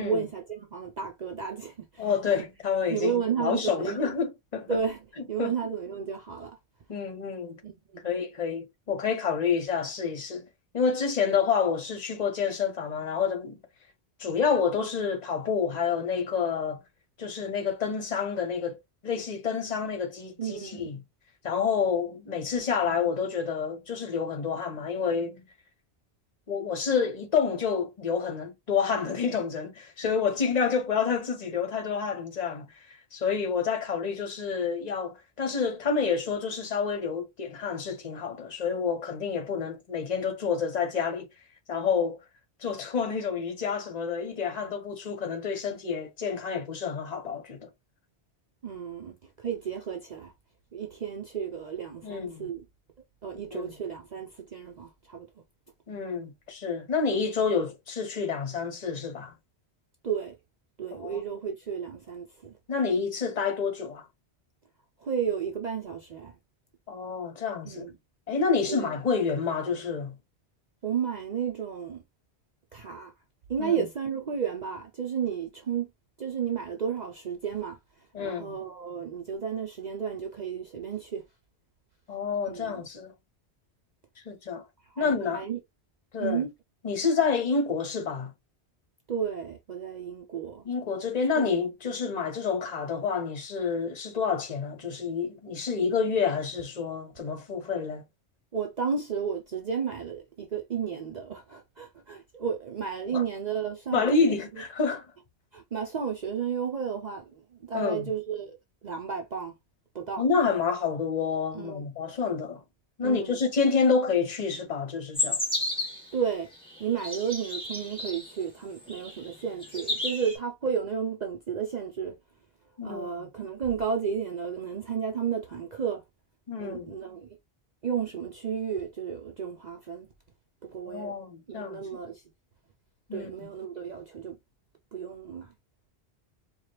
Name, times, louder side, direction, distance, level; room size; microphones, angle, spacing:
voice 1, 0.0-2.4 2.9-4.1 4.7-5.0 5.3-6.6 7.6-8.2 20.4-20.9 48.6-50.3 50.7-52.6 53.2-55.3 60.0-60.3 60.8-62.6 65.0-66.3 67.6-67.9 68.7-68.9 70.8-72.0 72.7-73.1 73.5-75.9 76.2-77.8 78.2-81.2 82.5-82.8 85.0-85.6 86.2-86.5 89.1-90.6 91.4-91.5 98.5-104.3 105.5-108.6 108.8-109.5 109.9-110.2 111.5-111.9 113.0-113.4 116.1-116.5 116.8-122.2 122.8-126.0 126.6-127.3 127.8-130.1 130.6-131.1 131.5-132.2 133.1-134.4 134.9-135.5, right 7 dB, 45° right, 0.7 m, -32 dB
voice 2, 2.0-4.8 5.2-5.5 6.9-7.6 8.0-10.4 10.7-13.6 14.2-16.8 17.2-18.8 19.0-21.0 21.4-25.4 26.5-32.7 33.1-41.3 41.7-42.2 42.6-47.7 52.0-52.5 53.5-53.7 55.9-59.3 61.0-61.2 62.7-64.1 66.9-67.9 68.3-70.1 73.6-73.8 78.1-78.6 82.1-83.1 84.2-84.6 85.0-85.4 86.1-86.4 86.8-88.3 90.6-98.0 103.1-103.2 103.9-105.1 107.7-108.1 110.2-112.6 113.0-115.4 122.8-123.3 126.5-126.9 130.9-132.0 133.1-133.3, left 5 dB, 40° left, 0.9 m, -28 dB
sound 1, 115.1-116.1 116.8-118.3 118.9-119.3 119.6-120.4, left 2 dB, 5° left, 1.9 m, -31 dB
4.7 x 2.3 x 3.0 m
omnidirectional pair, 1.1 m